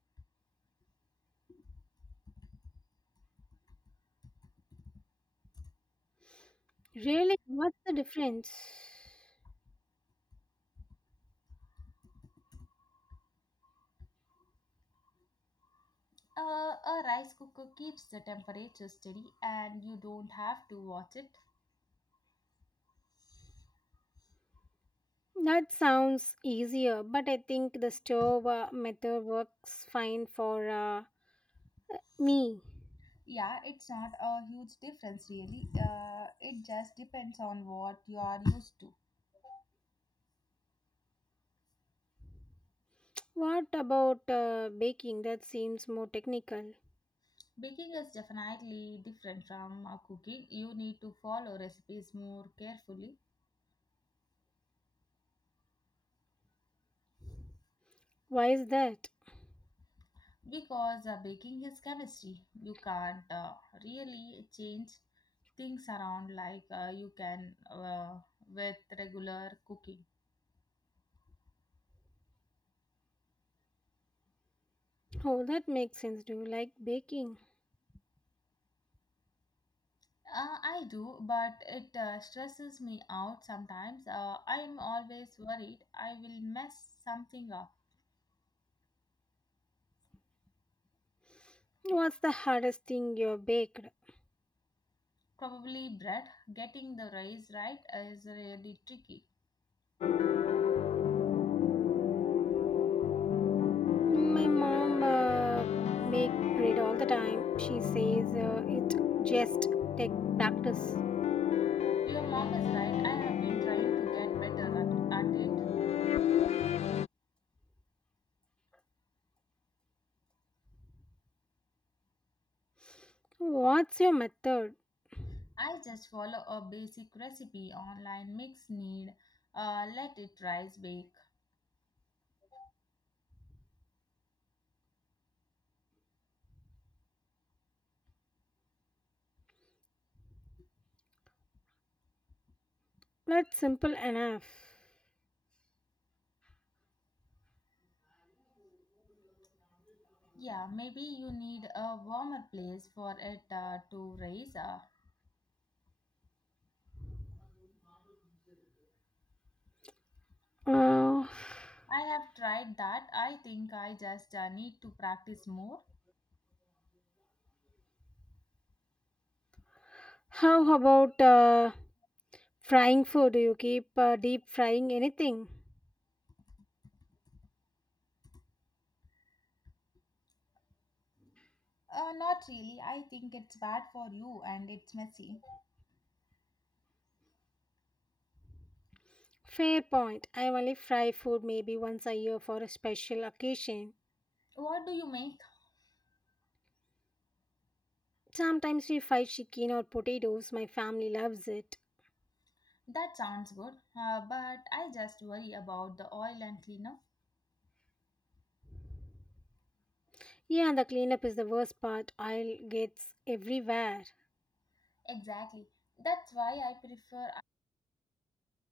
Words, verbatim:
Really? What's the difference? Uh, a rice cooker keeps the temperature steady and you don't have to watch it. That sounds easier, but I think the stove uh, method works fine for uh, me. Yeah, it's not a huge difference really. Uh, it just depends on what you are used to. What about uh, baking? That seems more technical. Baking is definitely different from uh, cooking. You need to follow recipes more carefully. Why is that? Because uh, baking is chemistry. You can't uh, really change things around like uh, you can uh, with regular cooking. Oh, that makes sense. Do you like baking? Uh, I do, but it uh, stresses me out sometimes. Uh, I'm always worried I will mess something up. What's the hardest thing you baked? Probably bread. Getting the rice right is really tricky. My mom uh, make bread all the time. She says uh, it just take practice. Your mom is right. I have been trying to get better at, at it. What's your method? I just follow a basic recipe online. Mix, knead, uh, let it rise, bake. That's simple enough. Yeah, maybe you need a warmer place for it uh, to rise. Uh, Uh, I have tried that. I think I just uh, need to practice more. how about uh, frying food? Do you keep uh, deep frying anything? Uh, not really. I think it's bad for you and it's messy. Fair point. I only fry food maybe once a year for a special occasion. What do you make? Sometimes we fry chicken or potatoes. My family loves it. That sounds good, uh, but I just worry about the oil and cleanup. Yeah, the cleanup is the worst part. Oil gets everywhere. Exactly. That's why I prefer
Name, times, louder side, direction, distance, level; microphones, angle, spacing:
voice 1, 6.9-9.1 25.4-31.0 31.9-32.6 43.4-46.7 57.3-57.5 58.3-59.0 75.1-77.4 91.8-93.9 104.0-108.8 109.2-109.5 110.0-110.1 110.4-110.8 122.9-123.0 123.4-124.7 125.1-125.4 143.3-144.5 157.0-157.2 160.7-161.8 169.9-171.8 172.6-175.5 189.5-193.9 198.3-201.6 210.2-212.9 213.3-214.0, left 1 dB, 10° left, 3.2 m, -30 dB
voice 2, 16.4-21.3 28.2-28.3 33.3-38.9 39.4-39.6 47.6-53.2 60.4-65.0 65.6-70.0 80.2-86.8 87.1-87.7 95.4-99.2 112.0-115.5 125.6-129.1 129.5-131.1 132.5-132.7 150.4-154.9 161.9-165.8 181.9-185.6 194.5-195.5 202.9-207.0 215.0-215.7 216.0-217.4, left 3 dB, 35° left, 7.8 m, -41 dB
sound 1, 100.0-117.1, left 10 dB, 80° left, 0.8 m, -31 dB
cardioid pair, 60°, 11 cm